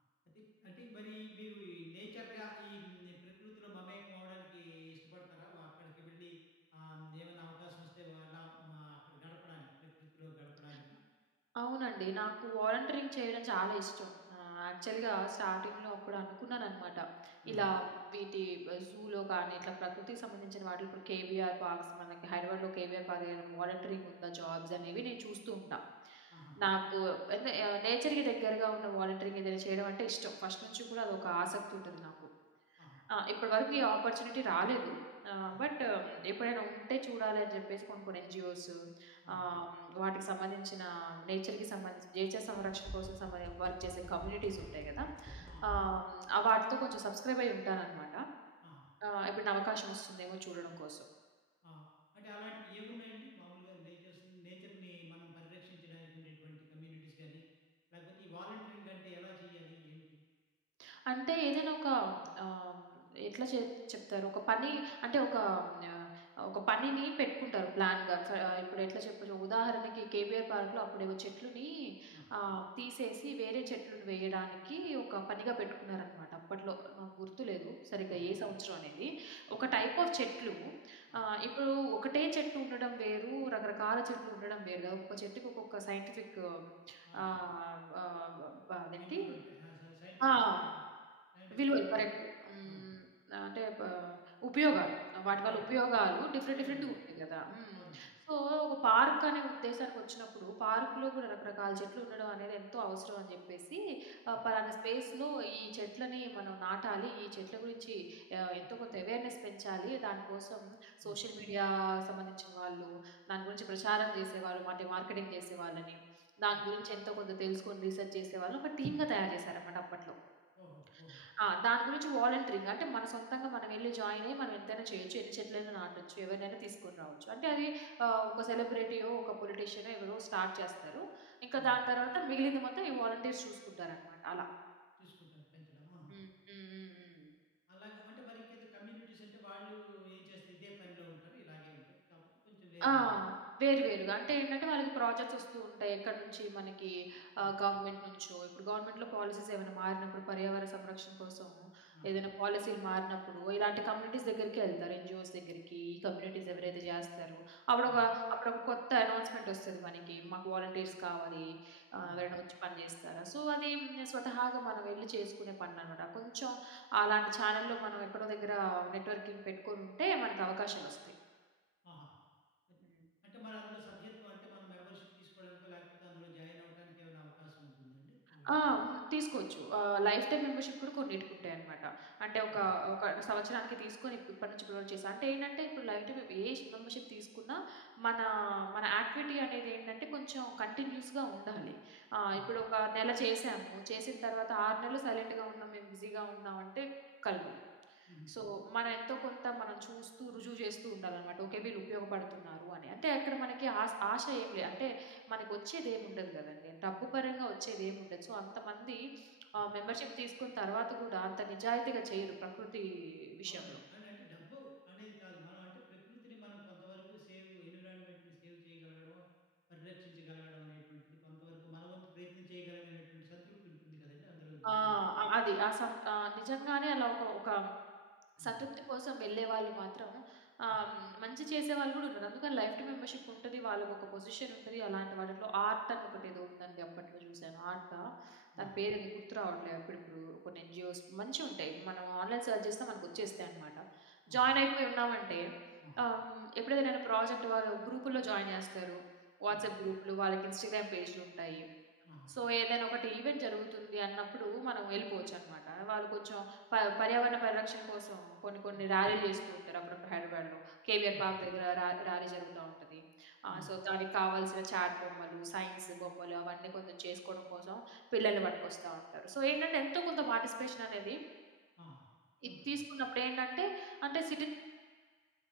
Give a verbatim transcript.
అయితే అంటే మరి మీరు ఈ నేచర్‌గా ఈ హ్మ్, ప్రకృతిలో మమేకం అవ్వడానికి ఇష్టపడతారా? అక్కడికి వెళ్లి ఆహ్, ఏమైనా అవకాశం వస్తే అలా మా అక్కడ గడపడానికి, ప్రకృతిలో గడపడానికి? అవునండి. నాకు వాలంటీరింగ్ చేయడం చాలా ఇష్టం. ఆహ్, యాక్చువల్‌గా స్టార్టింగ్‌లో అప్పుడు అనుకున్నాననమాట. ఇలా ఆహా! వీటి బ జూలో కానీ, ఇట్లా ప్రకృతికి సంబంధించిన వాటిలో ఇప్పుడు కేబీఆర్ పార్క్స్ మనకి హైదరాబాద్‌లో కేబీఆర్ పార్క్ దగ్గర వాలంటీరింగ్ ఉందా జాబ్స్ అనేవి నేను చూస్తూ ఉంటా. ఆహా! నాకు ఎందు ఆహ్, నేచర్‌కి దగ్గరగా ఉన్న వాలంటీరింగ్ ఏదైనా చేయడం అంటే ఇష్టం. ఫస్ట్ నుంచి కూడా అదొక ఆసక్తి ఉంటది నాకు. ఆహా! ఆ! ఇప్పటి వరకు ఈ ఆపర్చునిటీ రాలేదు. ఆహ్, ఆ! బట్ ఎప్పుడైనా ఉంటే చూడాలి అని చెప్పేసి కొన్ని కొన్ని ఎన్‌జీఓస్ ఆ! ఆహ్, వాటికి సంబంధించిన నేచర్‌కి సంబంధించి నేచర్ సంరక్షణ కోసం సంబ వర్క్ చేసే కమ్యూనిటీస్ ఉంటాయి గదా! ఆ! ఆహ్, ఆ వాటితో కొంచెం సబ్‌స్క్రైబ్ అయ్యి ఉంటాననమాట. ఆహా! ఆహ్, ఎప్పుడైనా అవకాశం వస్తుందేమో చూడడం కోసం. ఆ! అంటే అలాంటివి ఏమున్నాయండి? మామూలుగా నేచర్స్ నేచర్‌ని మనం పరిరక్షించడానికి ఉండేటువంటి కమ్యూనిటీస్ గాని, లేకపోతే ఈ వాలంటీరింగ్ అంటే ఎలా చేయాలి? ఏమిటి? అంటే ఏదైనా ఒక ఆహ్, ఎట్లా చె చెప్తారు? ఒక పని అంటే ఒక ఆహ్, ఒక పనిని పెట్టుకుంటారు ప్లాన్‌గా. ఫ ఇప్పుడు ఎట్లా చెప్పొచ్చు? ఉదాహరణకి కేబీఆర్ పార్క్‌లో అప్పుడేవో చెట్లుని ఆ! ఆహ్, తీసేసి వేరే చెట్లను వేయడానికి ఒక పనిగా పెట్టుకున్నారనమాట. అప్పట్లో నాకు గుర్తులేదు సరిగ్గా ఏ ఓహో! సంవత్సరం అనేది. ఒక ఓహో! టైప్ ఆఫ్ చెట్లు ఆ! ఆహ్, ఇప్పుడు ఒకటే చెట్టు ఉండడం వేరు, రకరకాల చెట్లు ఉండడం వేరు కదా! ఒక్కొక్క చెట్టుకి ఒక్కొక్క సైంటిఫిక్ ఆ! ఆహ్, ఆహ్, బ అదేంటి విలువలుంటాయి. ఆ! సై ఆ! సైంటిఫిక్ సైంటిఫిక్ విలువలు కరెక్ట్. ఆ! హ్మ్. అంటే ప ఉపయోగాలు. వాటి వల్ల ఉపయోగాలు. ఉపయోగాలు డిఫరెంట్ డిఫరెంట్‌గా ఉపయోగాలు. ఉంటాయి గదా! హ్మ్. అవునండి. సో, ఒక పార్క్ అనే ఉద్దేశానికొచ్చినప్పుడు పార్క్‌లో గూడా రకరకాల చెట్లు ఉండడం అనేది ఎంతో అవసరం అని జెప్పేసి ఆహ్, ఆ! పలానా స్పేస్‌లో ఈ చెట్లని మనం నాటాలి. ఈ చెట్ల గురించి ఆహ్, ఎంతో కొంత అవేర్‌నెస్ పెంచాలి. దానికోసం హ్మ్. సోషల్ మీడియా సంబంధించిన వాళ్ళు, దాని గురించి ప్రచారం జేసేవాళ్ళు, అంటే మార్కెటింగ్ జేసే వాళ్ళని, దాని హ్మ్. గురించి ఎంతో కొంత తెలుసుకొని రీసెర్చ్ చేసేవాళ్ళని ఒక టీమ్‌గా తయారు జేశారన్నమాట అప్పట్లో. ఓహో! ఓహో! ఆ! దాని గురించి వాలంటరింగ్ అంటే మన సొంతంగా మనం వెళ్లి జాయిన్ అయ్యి మనం ఎంతైనా చేయొచ్చు. ఎన్ని చెట్లైనా నాటొచ్చు. ఎవరినైనా తీసుకొని రావచ్చు. అంటే అది ఆహ్, ఒక సెలబ్రిటీయో, ఒక పొలిటీషియనో ఎవరో స్టార్ట్ చేస్తారు. ఇంకా ఆహా! దాని తర్వాత మిగిలింది మొత్తం ఈ వాలంటీర్స్ చూసుకుంటారనమాట అలా. చూసుకుంటారు పెంచడం. ఆహా! హ్మ్. హ్మ్. హ్మ్. హ్మ్. అలాగా అంటే మరి ఇంకేదో కమ్యూనిటీస్ అంటే వాళ్ళు ఏం చేస్తారు? ఇదే పనిలో ఉంటారు. ఇలాగే ఉంటది. కాపోతే కొంచెం ఆ! వేరే వేరు వేరుగా. అంటే ఏంటంటే వాళ్ళకి ప్రాజెక్ట్స్ వస్తూ ఉంటాయి. ఎక్కడి నుంచి మనకి ఆహ్, హ్మ్. గవర్నమెంట్ నుంచో ఇప్పుడు గవర్నమెంట్‌లో పాలిసీస్ ఏమైనా మారినప్పుడు పర్యావరణ సంరక్షణ కోసం ఆ! ఏదైనా పాలిసీలు మారినప్పుడు ఇలాంటి కమ్యూనిటీస్ దగ్గరికే ఎళ్తారు. ఎన్‌జీఓస్ దగ్గరికి ఈ కమ్యూనిటీస్ ఎవరైతే జేస్తారో అప్పుడొక ఆ! అప్పుడొక కొత్త అనౌన్స్‌మెంట్ ఒస్తది మనకి. మాకు వాలంటీర్స్ కావాలి. ఆహ్, ఆ! ఎవరైనా వచ్చి పని జేస్తారా? సో, అది హ్మ్, స్వతహాగా మనం వెళ్లి చేసుకునే పనులనమాట. కొంచెం అలాంటి ఛానెల్‌లో మనం ఎక్కడో దగ్గర నెట్వర్కింగ్ పెట్టుకొనుంటే మనకు అవకాశాలొస్తాయి. ఆహా! అద్ హ్మ్. అంటే మరి అందులో సభ్యత్వం అంటే మనం మెంబర్‌షిప్ తీసుకోవడానికో, లేకపోతే అందులో జాయిన్ అవ్వటానికి ఏమైనా అవకాశం ఉంటుందండి? ఆ! వీళ్ళు ఉన్ తీసుకోవచ్చు. ఆహ్, లైఫ్ టైమ్ మెంబర్‌షిప్ కూడా కొన్నిటికుంటాయన్నమాట. అంటే ఒక, ఓహో! ఒక సంవత్సరానికి తీసుకొని ఇప్ ఇప్పటి నుంచి ఇప్పటి వరకు చేశా. అంటే ఏంటంటే ఇప్పుడు లైఫ్ టైమ్ ఏ మెంబర్‌షిప్ తీసుకున్నా మన, మన యాక్టివిటీ అనేదేంటంటే కొంచెం కంటిన్యూయస్‌గా ఉండాలి. ఆహ్, ఆ! ఇప్పుడు ఒక నెల చేసాము. చేసిన తర్వాత ఆరు నెలలు సైలెంట్‌గా ఉన్నాం. మేము బిజీగా ఉన్నాం అంటే కలవదు. హుహు. సో, మనం ఎంతో కొంత మనం చూస్తూ, రుజువు చేస్తూ ఉండాలనమాట. ఓకే. వీళ్ళు ఉపయోగపడుతున్నారు అని. అంటే అక్కడ మనకి ఆస్ ఆశ ఏం లే అంటే మనకొచ్చేదేముండదు గదండీ. డబ్బు పరంగా వచ్చేదేముండదు. సో, అంతమంది ఆ! ఆహ్, మెంబర్‌షిప్ తీసుకున్న తర్వాత గూడా అంత నిజాయితీగా చేయరు ప్రకృతి విషయంలో. అవునండి. అంటే అంటే డబ్బు అనేది కాదు. మనం అంటే ప్రకృతిని మనం కొంతవరకు సేవ్ ఎన్విరాన్మెంట్‌ని సేవ్ చేయగలగడం, పరిరక్షించగలగడం అనేటువంటిది కొంతవరకు మన వంతు ప్రయత్నం చేయగలమనేటువంటి సంతృప్తి ఉంటుంది కదండీ! అందులో ఆ! దిగి అ అది ఆ సం ఆహ్, నిజంగానే అలా ఒక ఒక హ్మ్. సంతృప్తి కోసం వెళ్ళేవాళ్ళు మాత్రం హ్మ్. ఆహ్, హ్మ్, మంచి చేసేవాళ్ళు గూడా ఉన్నారు. అందుకని లైఫ్ టైమ్ మెంబర్‌షిప్ ఉంటది. వాళ్ళకొక పొజిషన్ ఉంటది. అలాంటి వాటిలో ఆర్ట్ అని ఒకటేదో ఉందండి అప్పట్లో చూసాను. ఆర్టా? ఆ! దాని పేరేదో గుర్తు రావట్లే ఇప్పుడిప్పుడు కొన్ని ఎన్‌జీఓస్ మంచివుంటాయి. మనం ఆన్‌లైన్ సెర్చ్ చేస్తే మనకొచ్చేస్తాయన్నమాట. ఆహా! జాయిన్ అయిపోయి ఉన్నామంటే ఆ! ఆహ్, హ్మ్, ఎప్పుడైతే ఏదైనా ప్రాజెక్ట్ వాళ్ళు గ్రూపుల్లో జాయిన్ చేస్తారు. ఆ! వాట్సాప్ గ్రూప్‌లు, వాళ్ళకి ఇన్‌స్టాగ్రామ్ పేజ్‌లుంటాయి. ఆహా! సో, ఏదైనా ఒకటి ఈవెంట్ జరుగుతుంది అన్నప్పుడు మనం వెళ్ళిపోవచ్చనమాట. వాళ్ళు కొంచెం ప పర్యావరణ పరిరక్షణ కోసం కొన్ని కొన్ని ర్యాలీలు చేస్తూ ఉంటారు అప్పుడప్పుడు హైదరాబాద్‌లో. కేబీఆర్ ఆ! పార్క్ దగ్గర ర్యా ర్యాలీ జరుగుతా ఉంటది. ఆహ్, ఆ! సో, దానికి కావాల్సిన చాట్ బొమ్మలు, సైన్స్ బొమ్మలు అవన్నీ కొంచెం చేసుకోవడం కోసం పిల్లల్ని పట్టుకొస్తా ఉంటారు. సో, ఏంటంటే ఎంతో కొంత పార్టిసిపేషన్ అనేది ఆహా! ఇది ఉంటుంది. తీసుకున్నప్పుడేంటంటే అంటే సిటి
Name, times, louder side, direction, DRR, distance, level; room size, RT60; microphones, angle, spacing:
voice 1, 0.3-6.4 6.7-11.0 17.4-17.7 26.3-26.6 32.8-33.0 35.5-35.6 39.2-39.5 45.4-45.8 48.6-48.9 51.6-51.9 52.1-57.4 57.9-60.2 72.1-72.3 78.1-78.3 79.5-79.6 81.1-81.2 87.0-87.3 88.9-90.8 91.3-92.0 92.6-92.9 95.4-95.7 96.5-96.9 97.7-98.1 104.3-104.4 108.6-108.7 111.0-111.2 116.5-116.6 120.6-121.2 131.5-131.8 135.0-136.2 137.7-141.8 142.1-143.1 147.4-147.5 151.9-152.1 157.8-158.0 162.0-162.2 171.8-172.1 173.2-178.6 182.5-182.6 192.3-192.5 198.1-198.3 209.5-209.6 213.4-219.2 219.7-225.0 228.4-228.6 230.7-230.8 238.5-238.7 244.3-244.5 245.8-246.0 249.5-249.7 252.0-252.3 258.7-258.8 261.1-261.3 263.5-263.7 271.8-272.1 272.4-272.8, left 1 dB, 55° left, -2 dB, 0.7 m, -54 dB
voice 2, 11.5-25.8 26.0-32.1 33.1-35.0 35.2-48.3 49.0-51.0 60.8-86.1 86.3-89.4 90.2-90.6 91.5-92.1 92.4-116.0 116.4-119.8 121.1-125.9 126.2-134.5 136.1-137.3 142.8-143.3 143.6-171.0 172.8-173.0 178.4-196.9 197.2-197.5 198.3-209.1 209.5-213.8 224.6-227.7 228.4-245.5 246.0-249.0 249.4-251.6 252.4-271.2 272.4-274.5, right 5 dB, 90° right, 6 dB, 0.3 m, -37 dB
sound 1, 42.5-46.0 46.3-46.4, equal, ahead, 0.5 m, -47 dB
sound 2, 257.4-259.4, right 11 dB, 85° left, 1.4 m, -64 dB
3.6 x 3.6 x 2.7 m, 1.4 s
head